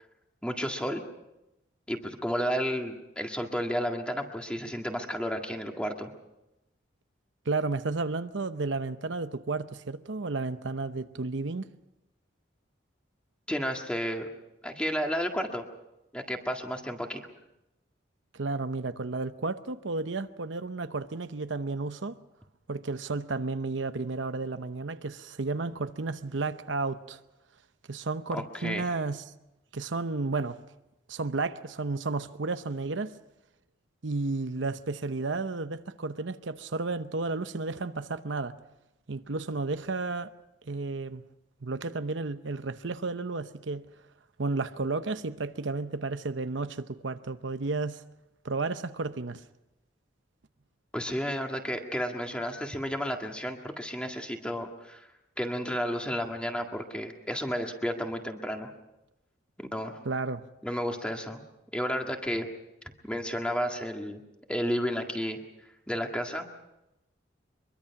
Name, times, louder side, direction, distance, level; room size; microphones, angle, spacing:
voice 1, 0.4-1.0 1.9-6.1 13.5-14.3 14.6-15.6 16.1-17.3 28.3-28.9 50.9-55.1 55.4-58.7 59.6-60.0 60.6-61.4 61.7-62.5 63.1-64.2 64.5-65.4 65.9-66.5, equal, 5° left, 1.9 m, -32 dB
voice 2, 7.5-11.7 18.3-22.2 22.7-27.2 27.9-29.2 29.7-30.6 31.1-33.1 34.0-38.6 39.1-40.3 40.7-41.2 41.6-43.8 44.4-48.0 48.4-49.4 60.0-60.4, right 3 dB, 80° right, 0.8 m, -32 dB
24.0 x 22.5 x 5.9 m
head